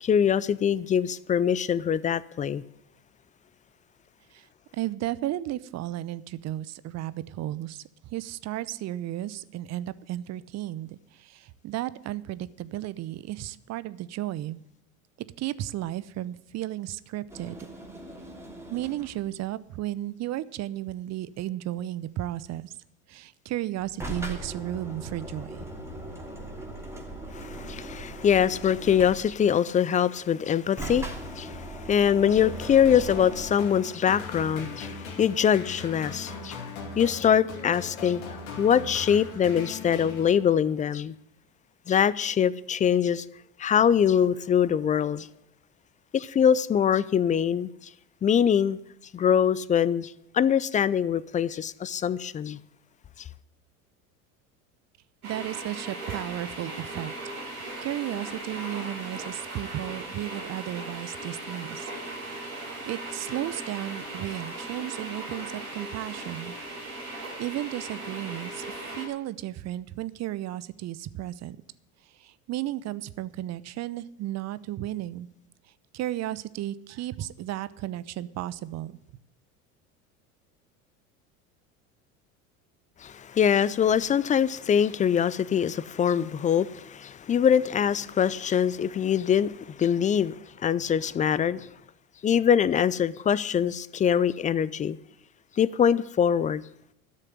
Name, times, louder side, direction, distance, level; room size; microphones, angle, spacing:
voice 1, 0.0-2.6 27.3-36.6 37.0-38.2 38.6-41.1 41.9-43.2 43.6-45.3 46.1-47.7 48.2-48.8 49.1-52.6 83.0-91.7 92.2-95.0 95.6-96.6, left 8 dB, 20° left, 0.4 m, -23 dB
voice 2, 4.7-7.8 8.1-14.6 15.4-17.7 18.7-22.7 23.1-25.6 55.2-57.1 57.8-62.6 62.8-66.5 67.0-71.6 72.2-75.3 75.9-79.0, right 14 dB, 40° right, 0.7 m, -34 dB
sound 1, 17.3-19.3 23.7-29.6 30.6-33.5, right 1 dB, 5° right, 2.9 m, -39 dB
sound 2, 32.4-40.7, left 4 dB, 65° left, 2.6 m, -39 dB
sound 3, 55.2-69.1, right 2 dB, 85° right, 4.1 m, -38 dB
12.5 x 6.6 x 9.9 m
hypercardioid pair, 75°, 43 cm